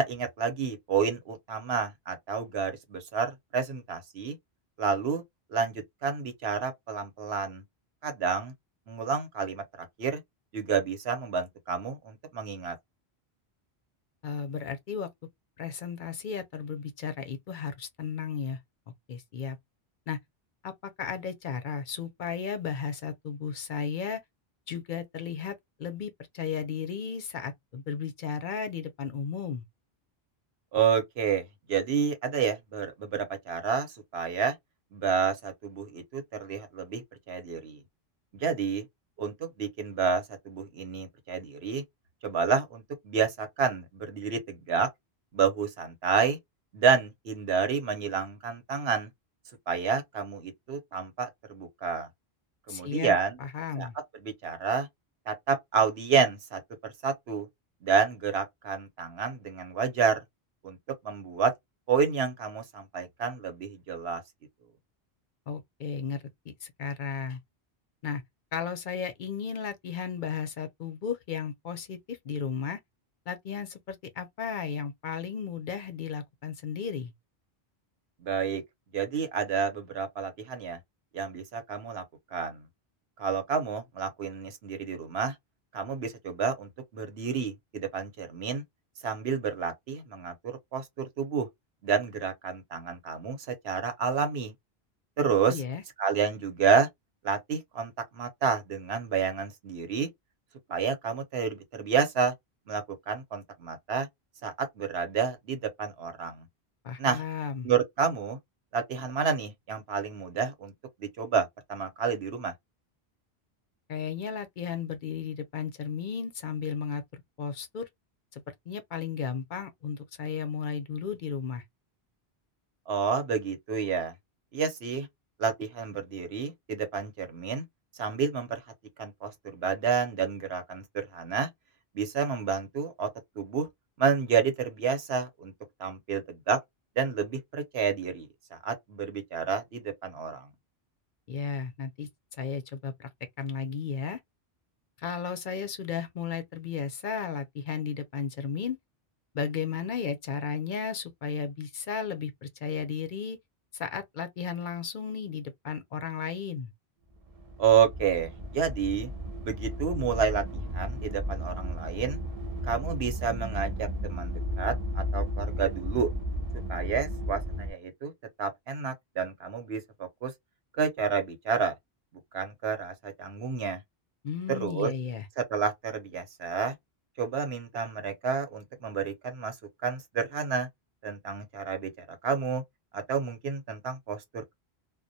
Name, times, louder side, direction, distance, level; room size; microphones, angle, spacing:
voice 1, 0.0-4.4 4.8-5.2 5.5-7.6 8.0-8.5 8.9-9.6 10.0-10.2 10.5-12.7 30.7-33.9 34.1-34.5 34.9-37.8 38.3-38.8 39.2-41.8 42.2-44.9 45.3-46.4 46.7-49.1 49.7-52.1 52.7-53.4 53.8-53.9 54.2-54.9 55.3-57.5 57.8-60.2 60.6-60.8 61.0-61.5 61.9-64.2 78.2-78.6 78.9-80.8 81.1-82.0 82.3-82.6 83.2-85.3 85.7-88.6 89.0-91.5 91.8-94.5 95.2-95.6 96.0-96.9 97.2-100.1 100.7-102.3 102.7-104.1 104.4-106.4 107.0-107.2 107.6-108.4 108.7-110.7 111.0-112.5 122.9-124.1 124.5-125.1 125.4-127.6 128.0-128.6 129.0-131.5 131.9-133.1 133.4-133.7 134.0-135.5 135.8-136.6 137.0-140.5 157.6-159.1 159.4-160.4 160.7-162.2 162.6-166.1 166.7-168.1 168.4-169.8 170.2-170.3 170.8-171.7 172.3-173.8 174.5-174.9 175.4-176.7 177.2-179.6 179.8-180.7 181.0-182.6 182.9-184.5, right 6 dB, 75° right, 1.0 m, -29 dB
voice 2, 14.2-15.1 15.6-18.6 19.1-19.6 20.1-20.2 20.6-24.2 24.7-29.6 52.7-53.9 65.5-67.4 68.0-68.2 68.5-72.8 73.3-77.1 95.5-95.8 106.8-107.7 113.9-117.9 118.3-121.6 141.3-142.1 142.4-143.1 143.4-144.2 145.0-148.8 149.3-153.4 153.7-156.7 174.2-175.3, left 6 dB, 60° left, 0.6 m, -34 dB
sound 1, 157.3-167.7, equal, 40° right, 0.6 m, -34 dB
2.2 x 2.1 x 2.6 m
omnidirectional pair, 1.1 m